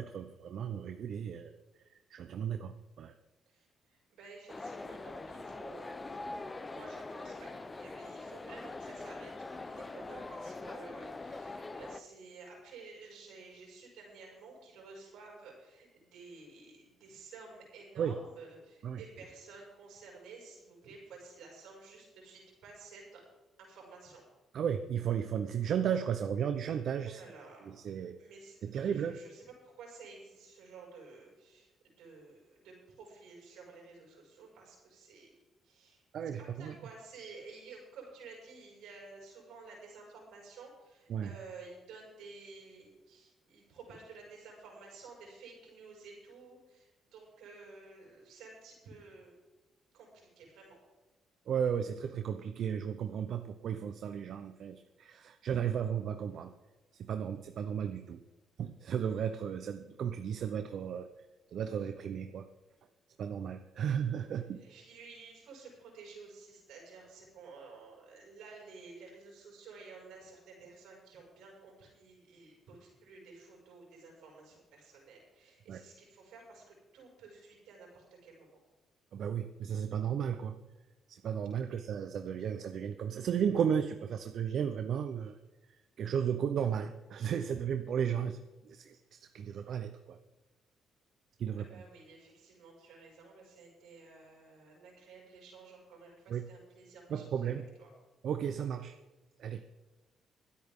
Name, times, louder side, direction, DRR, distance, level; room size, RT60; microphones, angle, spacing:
voice 1, 0.0-1.6 2.1-3.1 18.0-18.1 18.8-19.0 24.5-27.2 27.7-28.2 28.7-29.2 36.1-36.7 41.1-41.3 51.5-56.5 56.9-58.2 58.6-61.1 61.5-62.5 63.2-64.6 75.7-75.8 79.1-80.6 81.1-85.3 86.0-88.4 88.6-90.2 91.4-91.6 96.3-96.4 97.1-97.7 98.2-98.9 99.4-99.6, right 8 dB, 65° right, 8 dB, 0.8 m, -34 dB
voice 2, 3.5-23.2 23.6-24.2 27.1-27.7 28.2-35.3 35.6-36.0 36.4-49.4 49.9-50.8 63.8-63.9 64.5-78.5 81.6-81.8 91.5-97.9, right 4 dB, 85° right, -1 dB, 6.0 m, -53 dB
sound 1, 4.5-12.0, left 3 dB, 25° left, 0.9 m, -43 dB
25.0 x 8.6 x 3.8 m, 1.2 s
cardioid pair, 90°, 0 cm